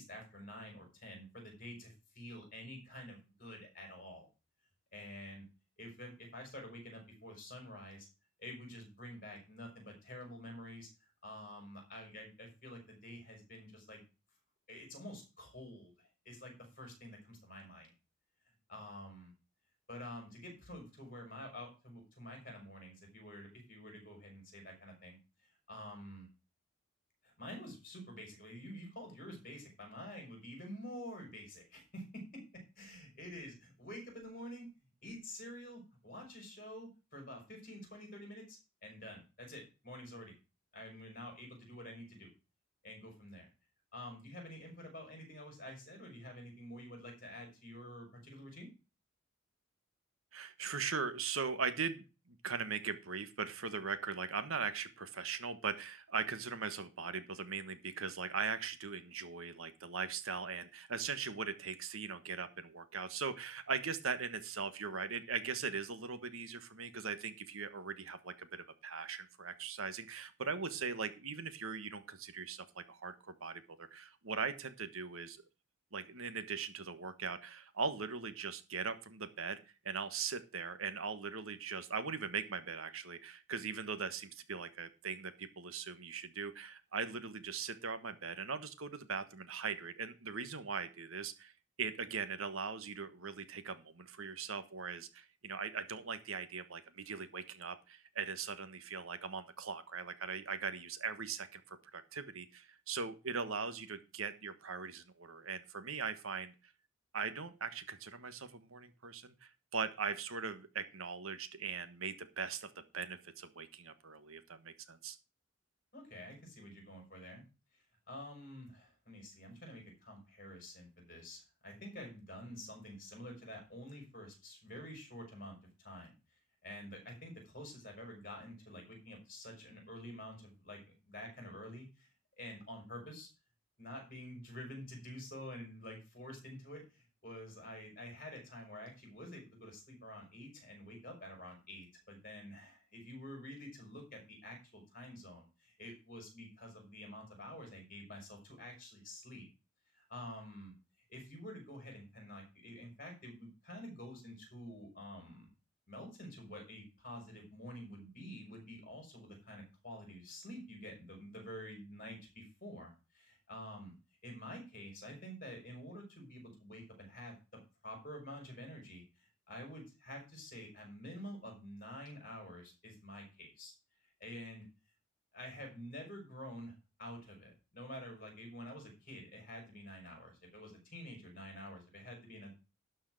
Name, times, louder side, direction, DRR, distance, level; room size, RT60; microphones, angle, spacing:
voice 1, 0.0-4.3 4.9-5.5 5.8-8.1 8.4-14.0 14.7-17.9 18.7-19.3 19.9-26.3 27.2-34.7 35.0-40.3 40.7-42.3 42.8-43.5 43.9-48.7 115.9-117.4 118.1-132.1 132.4-133.3 133.8-149.5 149.9-150.7 151.1-155.5 155.9-163.9 164.2-167.4 167.8-173.7 174.2-174.7 175.3-182.5, left 1 dB, 40° left, 2 dB, 5.3 m, -49 dB
voice 2, 50.3-75.4 75.9-79.6 79.8-91.5 91.8-106.5 107.1-115.2, right 5 dB, 85° right, 11 dB, 1.3 m, -40 dB
12.0 x 4.7 x 7.6 m, 0.30 s
head